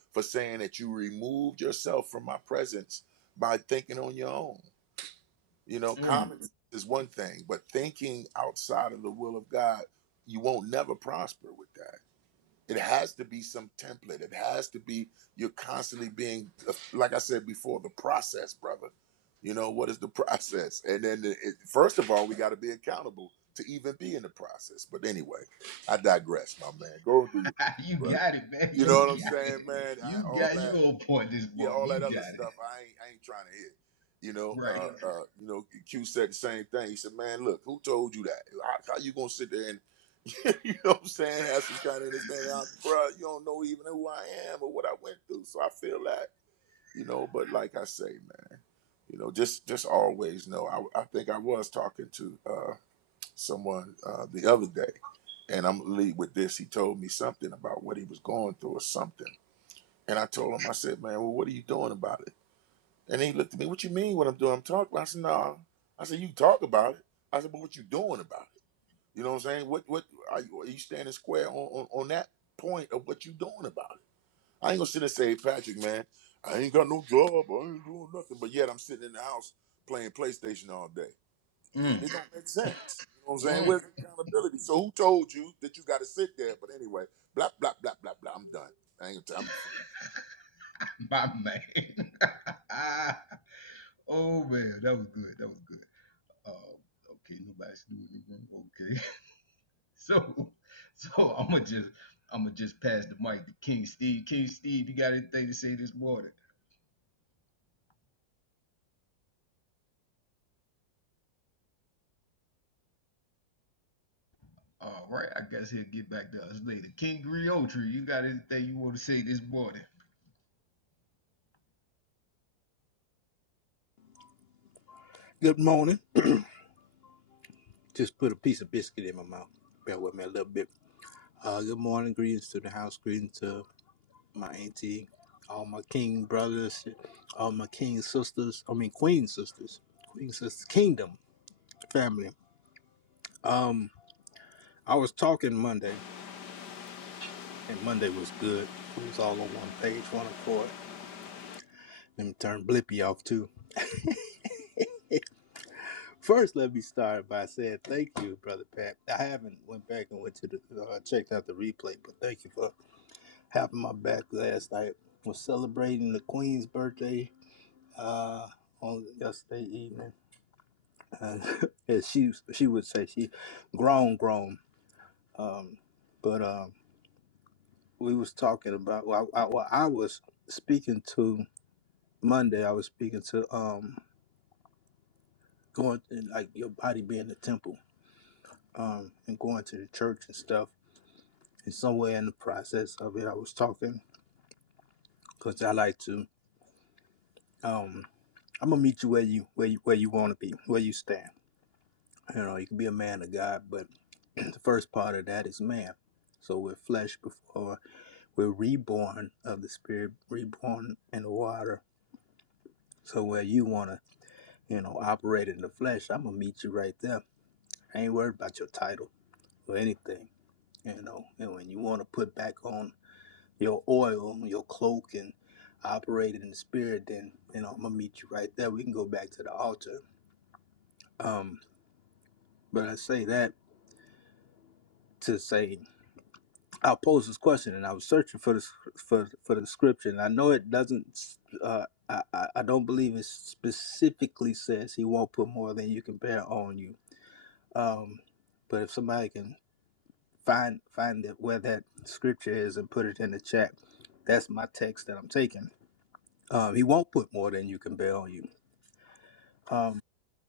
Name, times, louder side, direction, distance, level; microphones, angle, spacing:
voice 1, 0.1-3.0 3.4-4.6 5.0-5.1 5.7-6.4 6.7-9.9 10.3-11.9 12.7-15.1 15.4-18.9 19.4-23.3 23.6-27.5 28.0-28.2 28.7-30.7 31.6-32.1 32.4-33.7 34.2-39.8 40.3-46.3 46.9-48.2 49.1-52.8 53.4-59.4 60.1-62.3 63.1-65.6 66.0-67.0 67.3-68.4 69.2-72.3 72.6-73.9 74.6-76.0 76.4-79.5 79.9-81.1 82.0-83.8 84.2-87.1 87.4-88.7 89.0-89.5, right 12 dB, 75° right, 1.4 m, -31 dB
voice 2, 6.0-6.3 27.6-32.5 34.5-35.1 41.4-42.6 81.7-82.1 82.6-82.9 83.4-83.7 88.4-88.6 89.3-95.9 96.4-96.8 97.1-99.3 100.0-106.3 114.8-119.9, left 1 dB, 20° left, 0.7 m, -32 dB
voice 3, 124.9-126.7 127.9-129.5 129.8-130.7 131.0-133.7 134.3-135.1 135.5-139.8 140.1-141.2 141.9-142.3 143.4-143.9 144.4-146.0 147.2-147.3 147.7-148.7 149.0-150.7 151.6-155.2 155.5-162.7 163.1-164.9 165.2-167.7 167.9-168.5 168.8-170.1 171.1-174.6 175.0-175.1 175.3-175.8 176.2-176.7 178.0-180.2 180.5-181.5 182.2-184.0 185.7-187.8 188.2-190.7 191.7-194.0 195.4-196.3 197.6-198.1 198.6-201.3 202.3-203.9 204.4-205.9 206.4-211.8 213.0-214.0 214.3-217.2 217.9-219.1 219.7-220.3 220.8-230.0 231.2-231.6 232.7-233.5 235.2-235.9 236.8-247.0 247.2-248.2 248.7-249.6 250.5-254.0 254.3-255.7 256.5-258.5 259.0-259.3 259.7-260.0, left 7 dB, 80° left, 0.5 m, -31 dB
sound 1, 145.9-151.6, left 7 dB, 65° left, 2.2 m, -44 dB
omnidirectional pair, 2.0 m